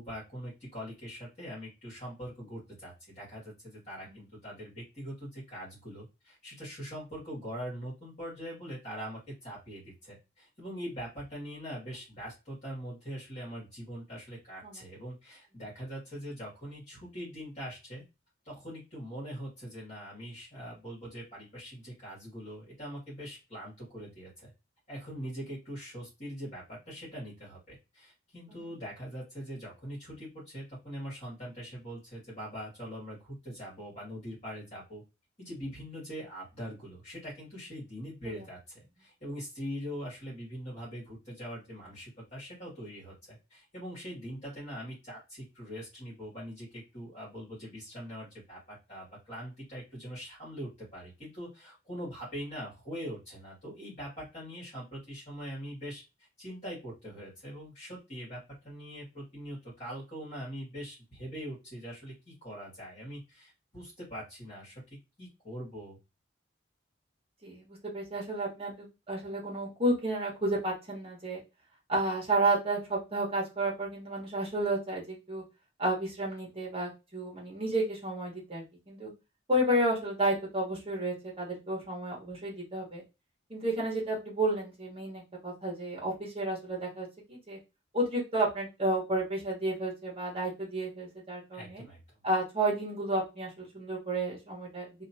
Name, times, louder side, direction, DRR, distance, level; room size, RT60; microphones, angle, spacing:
voice 1, 0.0-18.0 18.4-24.5 24.9-35.0 35.4-64.8 65.2-66.0 91.5-92.0, equal, 35° left, -7 dB, 1.7 m, -42 dB
voice 2, 67.4-71.4 71.9-75.4 75.8-79.1 79.5-83.0 83.5-87.6 87.9-91.8 92.2-94.8, right 1 dB, 30° right, -4 dB, 1.3 m, -31 dB
3.0 x 2.6 x 2.7 m, 0.27 s
head